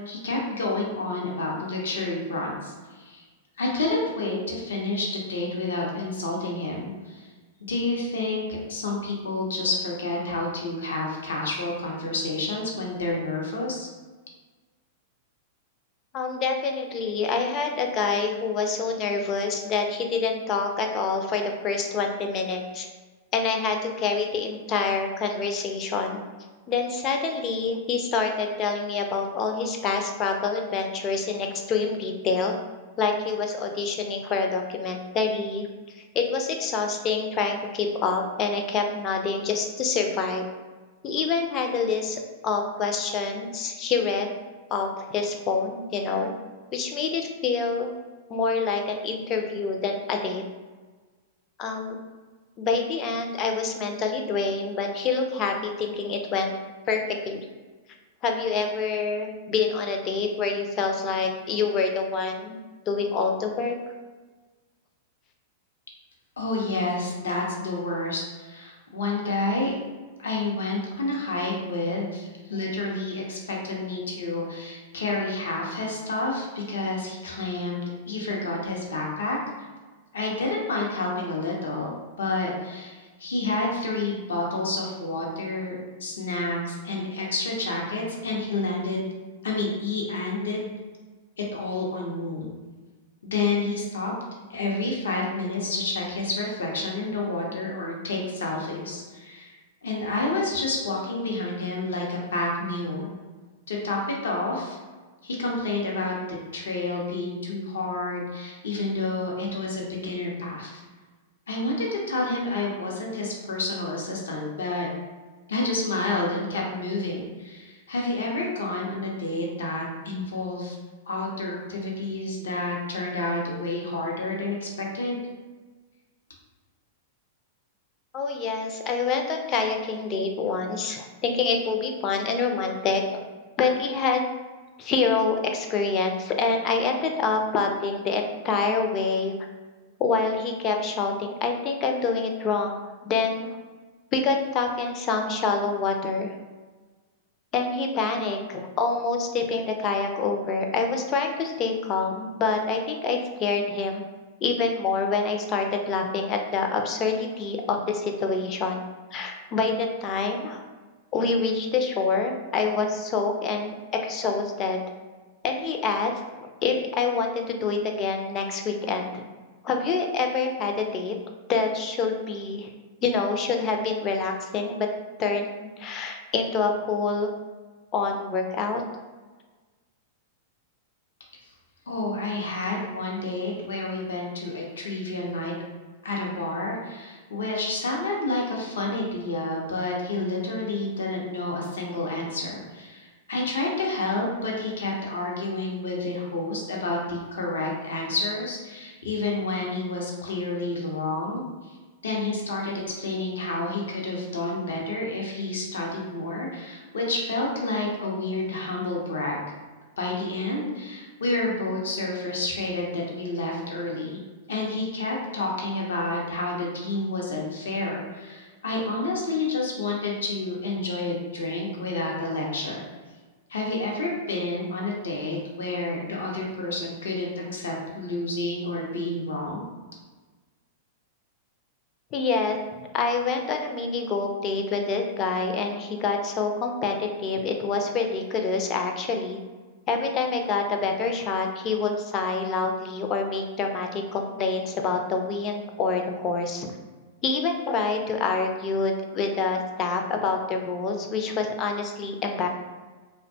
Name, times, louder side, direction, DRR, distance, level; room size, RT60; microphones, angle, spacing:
voice 1, 0.1-3.2 3.6-7.3 7.7-13.9 66.4-69.7 70.2-79.4 80.1-81.9 82.2-89.0 89.4-90.7 91.5-92.5 93.3-94.1 94.5-99.6 99.8-103.1 103.7-104.8 105.2-110.8 111.5-114.9 115.5-120.8 121.1-125.2 181.9-185.5 186.0-201.8 202.0-209.4 210.0-214.2 214.5-222.8 223.5-229.6, left 2 dB, 80° left, -1 dB, 0.6 m, -29 dB
voice 2, 16.1-22.9 23.3-26.2 26.7-32.6 33.0-35.7 36.0-40.4 41.0-44.3 44.7-46.3 46.7-47.9 48.3-50.4 51.6-52.0 52.6-56.5 56.9-57.5 58.2-62.6 62.9-63.8 128.1-133.2 133.6-134.3 134.8-139.3 140.0-143.6 144.1-146.3 147.5-154.0 154.4-160.6 161.1-163.8 164.0-164.8 165.4-166.1 166.4-169.2 169.6-171.2 171.5-172.7 173.0-174.9 175.2-177.3 177.9-178.8 232.1-232.6 232.9-239.4 239.9-246.7 247.2-252.5, left 4 dB, 35° left, 4 dB, 0.4 m, -26 dB
2.5 x 2.1 x 2.6 m, 1.3 s
hypercardioid pair, 115°, 0 cm